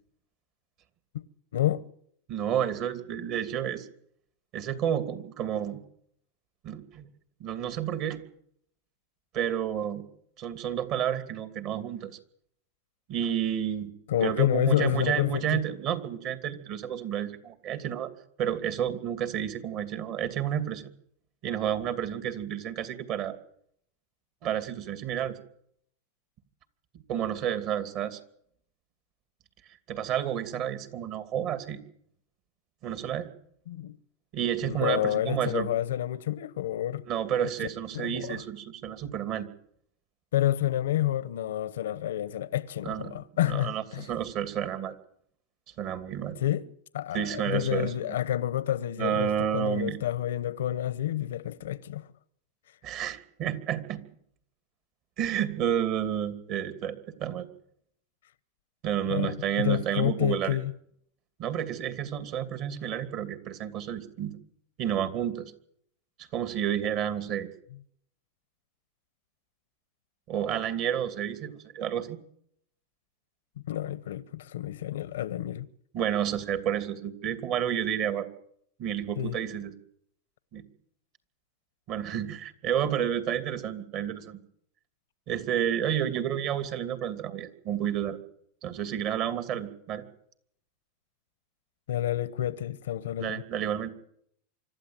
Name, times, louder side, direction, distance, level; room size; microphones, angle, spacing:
voice 1, 1.5-1.8 14.1-15.6 33.7-34.0 34.6-37.0 37.9-38.4 40.3-44.1 46.3-46.6 46.9-52.1 59.1-60.7 73.7-75.7 79.2-79.4 91.9-93.4, left 12 dB, 85° left, 0.9 m, -29 dB
voice 2, 2.3-3.9 4.5-5.8 6.6-7.1 7.4-8.2 9.3-10.0 10.4-12.1 13.1-13.9 14.2-18.1 18.4-20.8 21.4-23.4 24.4-25.4 27.1-28.2 29.9-31.8 32.8-33.3 34.3-35.7 37.1-39.5 42.8-43.2 43.5-45.0 45.8-46.4 47.1-48.2 49.0-50.0 52.8-54.0 55.2-57.5 58.8-60.6 61.4-64.4 64.8-65.5 66.3-67.5 70.3-72.2 75.9-78.3 78.8-79.7 80.5-80.6 81.9-84.4 85.3-88.2 88.6-90.0 93.2-93.9, right 9 dB, 50° right, 2.7 m, -30 dB
25.0 x 13.0 x 9.1 m
hypercardioid pair, 120°, 0 cm